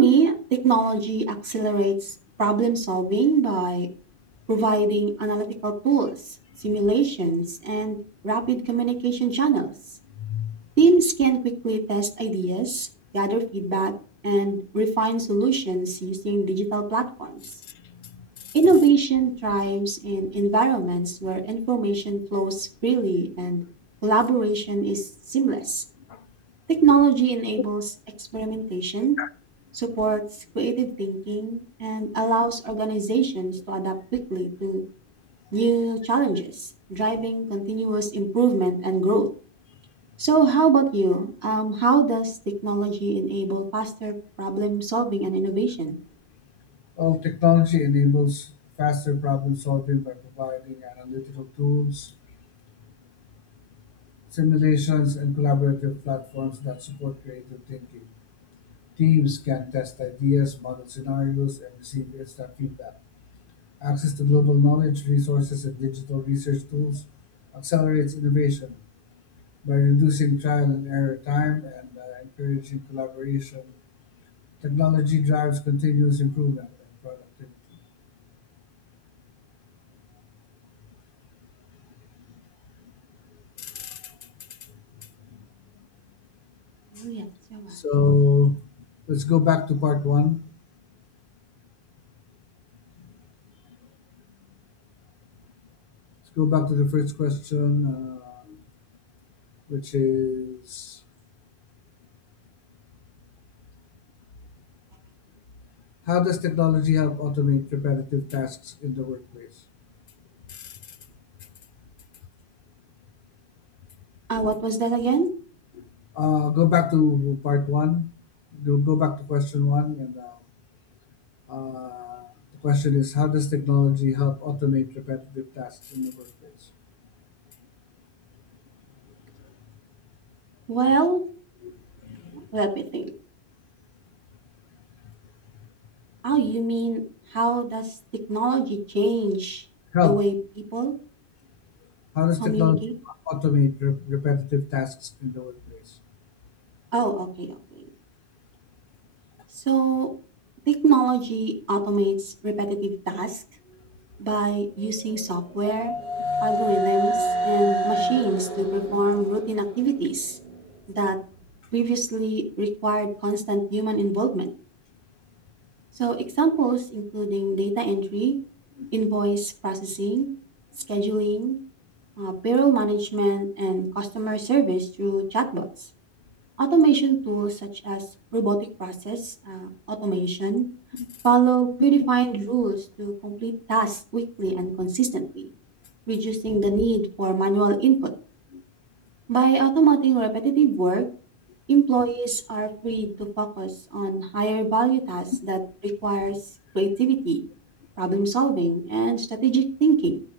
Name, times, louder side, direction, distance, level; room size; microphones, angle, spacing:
voice 1, 0.0-2.1 2.4-3.9 4.5-6.3 6.6-8.0 8.2-9.7 10.8-12.9 13.1-13.9 14.2-17.4 18.5-23.6 24.0-25.8 26.7-27.8 28.3-29.2 29.7-30.2 30.5-34.8 35.5-39.3 40.2-42.3 42.6-46.0 86.9-87.7 114.3-115.3 130.7-131.2 132.5-133.1 136.2-137.0 137.3-137.9 138.3-139.6 140.0-140.3 140.7-141.0 142.4-142.9 146.9-147.6 149.7-150.1 150.7-153.4 154.2-155.9 156.4-160.4 161.0-161.2 161.7-164.5 166.0-168.4 168.9-170.3 170.9-171.6 172.2-175.6 176.6-178.0 178.3-180.6 181.2-185.4 186.1-188.1 189.3-191.1 191.7-195.6 196.0-196.4 196.7-197.4 198.0-200.2, right 4 dB, 80° right, 2.4 m, -23 dB
voice 2, 47.0-48.5 48.8-52.1 54.3-57.4 57.7-58.0 59.0-62.9 63.8-67.0 67.5-68.7 69.6-73.6 74.6-76.7 77.0-77.2 83.8-84.0 87.7-88.6 89.1-90.4 96.4-98.6 99.7-101.0 106.1-108.6 108.8-109.5 116.2-118.1 118.5-120.3 121.5-122.3 122.6-126.3 139.9-140.2 142.2-142.8 143.1-144.9 145.2-145.5 168.8-168.9 180.9-181.2 182.0-182.1, left 6 dB, 60° left, 0.8 m, -23 dB
sound 1, 154.8-160.7, right 1 dB, 45° right, 4.9 m, -28 dB
12.5 x 4.7 x 6.2 m
omnidirectional pair, 1.1 m